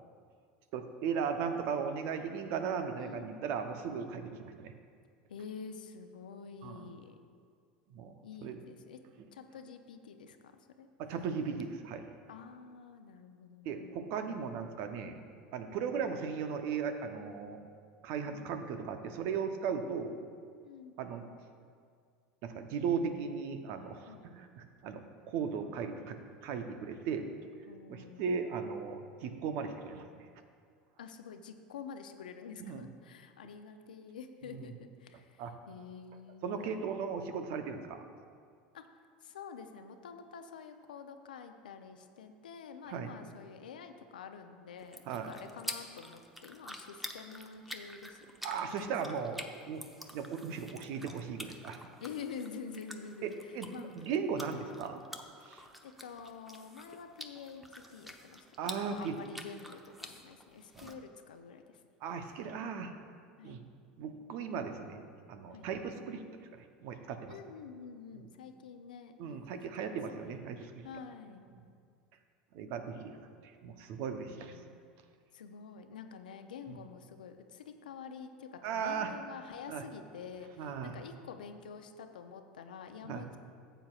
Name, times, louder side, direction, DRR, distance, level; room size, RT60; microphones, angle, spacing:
voice 1, 0.7-4.7 6.6-6.8 7.9-8.6 11.0-12.0 13.6-15.2 15.5-17.6 18.0-20.2 21.0-21.2 22.4-27.3 27.9-30.2 32.6-32.8 34.4-34.6 35.4-35.5 36.4-38.0 42.9-43.1 45.1-45.3 48.4-49.4 49.6-49.8 50.1-51.8 53.2-53.3 53.5-55.0 55.4-55.6 58.6-59.1 60.8-60.9 62.0-62.9 63.4-63.6 64.0-65.0 65.3-66.2 66.5-67.3 68.1-68.2 69.2-70.8 72.5-73.2 73.4-74.5 76.7-76.8 78.6-79.1 79.7-79.8 80.6-81.0 83.0-83.2, right 6 dB, 60° right, 7 dB, 0.8 m, -37 dB
voice 2, 3.0-3.3 5.3-7.2 8.2-9.0 9.3-10.5 10.8-10.9 12.3-14.4 18.1-18.6 20.6-20.9 24.1-24.2 27.7-28.3 31.0-36.8 38.7-38.8 39.2-49.2 52.0-54.1 54.5-54.6 55.8-61.8 63.4-63.6 65.5-65.7 67.3-69.4 69.8-70.4 70.8-71.5 74.3-74.8 75.3-83.4, left 6 dB, 80° left, 7 dB, 0.7 m, -48 dB
sound 1, 44.8-60.9, equal, 5° right, 0.8 m, -48 dB
14.0 x 7.9 x 2.4 m, 2.1 s
hypercardioid pair, 80°, 5 cm